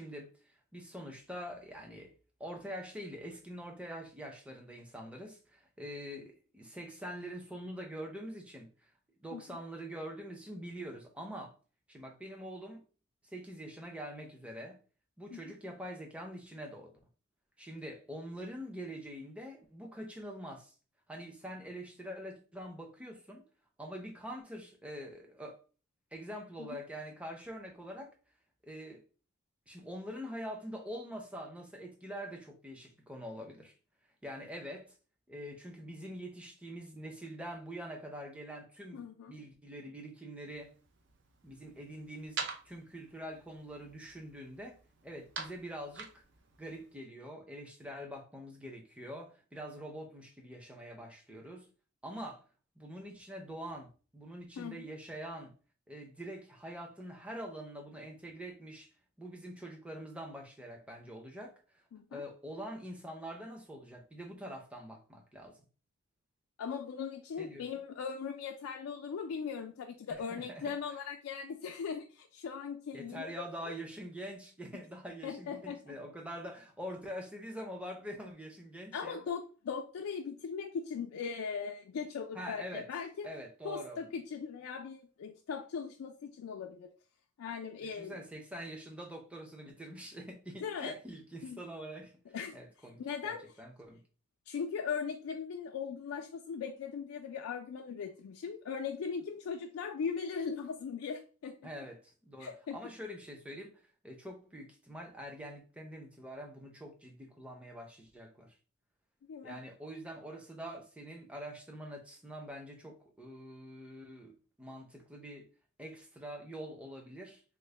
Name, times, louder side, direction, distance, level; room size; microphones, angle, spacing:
voice 1, 0.0-2.1 2.4-8.9 9.2-11.5 11.9-12.8 13.2-14.8 15.2-16.9 17.6-20.7 21.1-23.4 23.8-25.6 26.1-28.1 28.6-29.0 29.7-33.7 34.2-34.9 35.3-40.7 41.4-42.4 42.6-44.8 45.0-46.2 46.6-51.7 52.0-52.4 52.8-55.5 55.9-58.9 59.2-61.8 62.1-65.6 67.4-67.6 70.1-70.7 72.9-79.2 82.3-82.9 83.2-84.1 87.8-92.2 92.5-94.0 101.6-103.7 104.0-108.5 109.4-115.5 115.8-117.4, equal, 5° right, 0.5 m, -45 dB
voice 2, 38.9-39.3 54.6-54.9 61.9-62.2 66.6-73.5 75.2-76.0 78.9-83.3 83.6-86.9 87.4-88.1 90.6-91.0 91.4-91.6 92.3-92.6 93.0-93.4 94.5-101.6 102.4-102.8 109.3-109.6, left 6 dB, 85° left, 0.3 m, -39 dB
sound 1, 40.5-46.9, right 5 dB, 55° right, 0.5 m, -47 dB
3.7 x 2.0 x 3.2 m
head